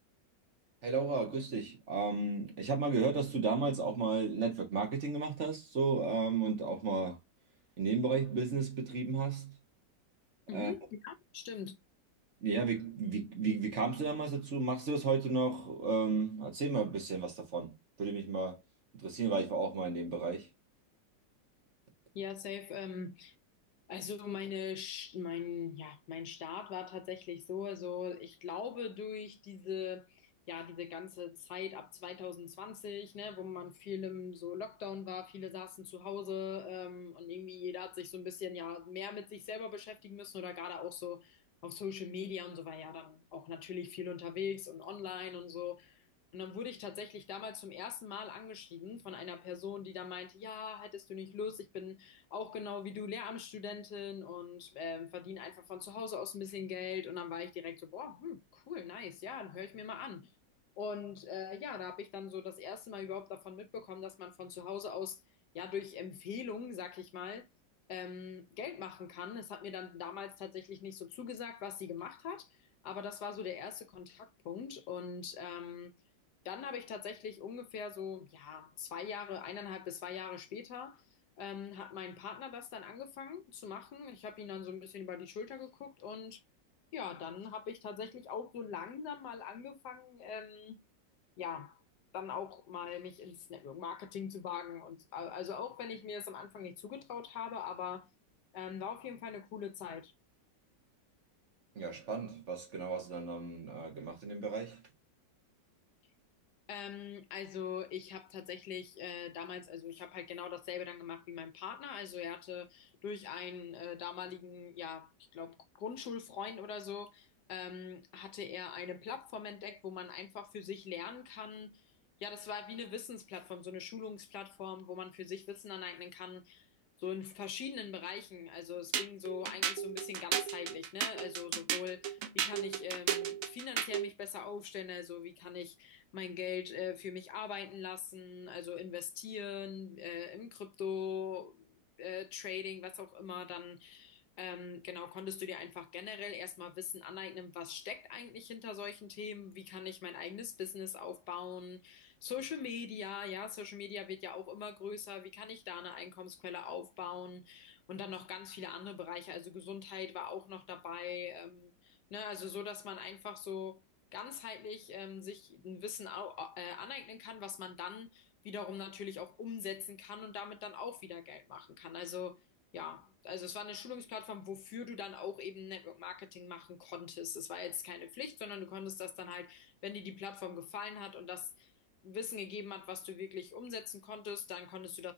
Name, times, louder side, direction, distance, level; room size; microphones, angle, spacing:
voice 1, 0.8-7.2 7.8-9.5 10.5-10.7 12.4-18.6 19.0-20.5 101.7-104.8, right 4 dB, 45° right, 1.3 m, -33 dB
voice 2, 10.5-11.7 22.1-23.4 23.9-46.0 46.3-60.3 60.8-65.2 65.5-67.5 67.9-72.6 72.8-76.0 76.4-81.0 81.4-86.4 86.9-90.8 91.4-91.8 92.1-98.1 98.5-100.1 106.7-121.8 122.2-126.7 127.0-163.8 164.1-172.4 172.7-181.7 182.0-185.1, left 7 dB, 70° left, 1.3 m, -42 dB
sound 1, 128.9-134.1, right 9 dB, 65° right, 0.8 m, -35 dB
3.9 x 3.6 x 2.6 m
omnidirectional pair, 1.9 m